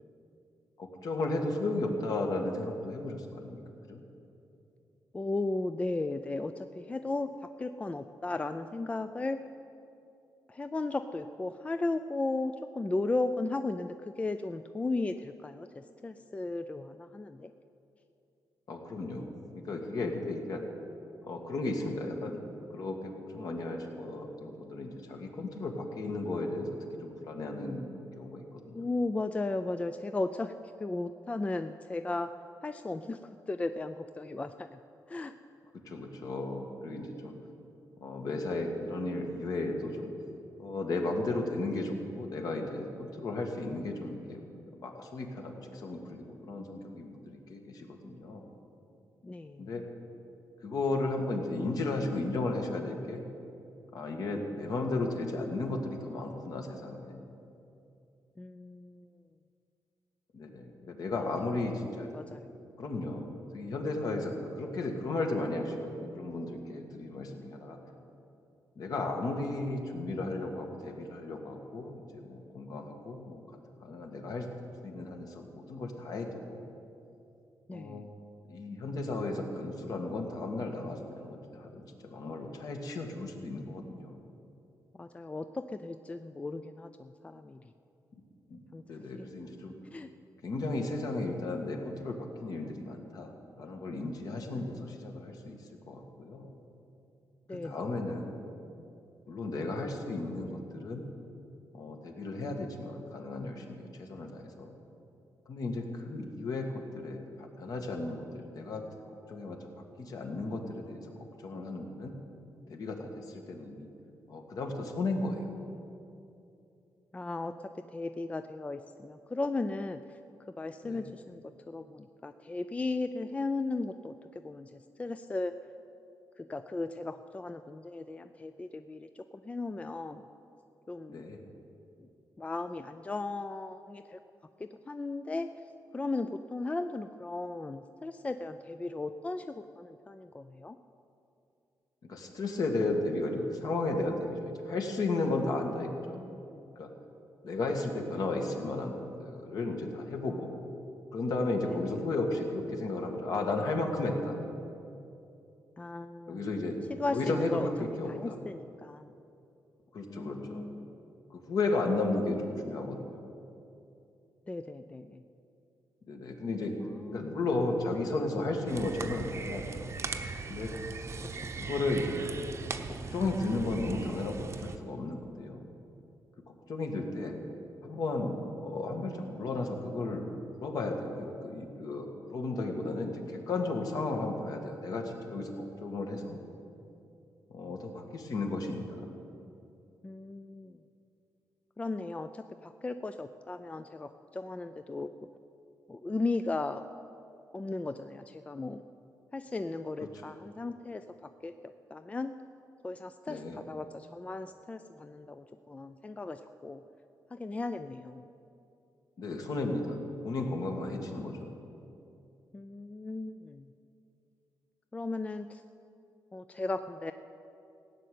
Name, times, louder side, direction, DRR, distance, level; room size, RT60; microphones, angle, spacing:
voice 1, 0.8-3.6 3.9-4.0 18.7-20.6 21.2-22.4 22.7-26.7 27.0-27.9 28.2-28.9 35.7-37.3 38.0-40.1 40.6-44.4 44.8-48.5 49.6-49.8 50.6-53.2 53.9-57.3 60.3-62.1 62.8-67.8 68.7-73.4 73.8-74.5 74.8-76.6 77.7-78.1 78.5-84.2 88.5-88.6 88.9-89.7 90.4-95.6 95.9-96.5 97.5-98.5 99.3-101.0 101.7-104.8 105.5-108.8 109.3-109.6 110.0-111.1 111.4-112.1 112.7-113.9 114.3-115.5 120.8-121.1 131.1-131.5 142.0-146.2 146.7-146.9 147.4-150.5 151.1-154.4 156.3-156.8 157.1-158.4 159.9-160.6 161.3-163.2 166.1-166.8 167.1-170.0 170.5-170.7 171.6-172.3 172.9-175.6 176.7-177.4 177.8-180.3 180.6-185.5 185.8-186.4 187.5-189.0 200.0-200.1 203.3-203.6 209.2-210.0 210.2-211.5, left 2 dB, 60° left, 3 dB, 1.8 m, -34 dB
voice 2, 5.1-9.4 10.5-17.5 20.6-20.7 28.7-30.5 30.8-32.3 32.6-34.8 35.1-35.3 49.2-49.7 58.4-59.1 61.2-61.3 62.1-62.5 77.7-78.1 85.0-87.7 88.7-89.0 89.9-90.1 94.6-95.0 97.5-97.9 117.1-120.2 120.6-125.5 126.4-130.3 130.9-131.3 132.0-132.1 132.4-134.2 134.6-135.5 135.9-140.8 145.7-146.7 150.3-150.4 151.7-151.8 155.8-156.5 157.0-157.7 158.1-159.2 160.1-161.1 164.5-165.2 166.8-167.3 171.3-171.5 190.0-190.8 191.8-195.1 195.9-196.8 197.5-198.8 199.3-201.5 201.9-202.3 202.8-206.8 207.3-208.3 211.1-211.6 212.5-213.7 214.9-215.6 216.3-217.1, left 2 dB, 20° left, 9 dB, 0.4 m, -36 dB
sound 1, 168.7-174.8, right 4 dB, 40° right, 0.8 m, -39 dB
17.0 x 6.5 x 9.3 m, 2.7 s
wide cardioid pair, 135°, 7 cm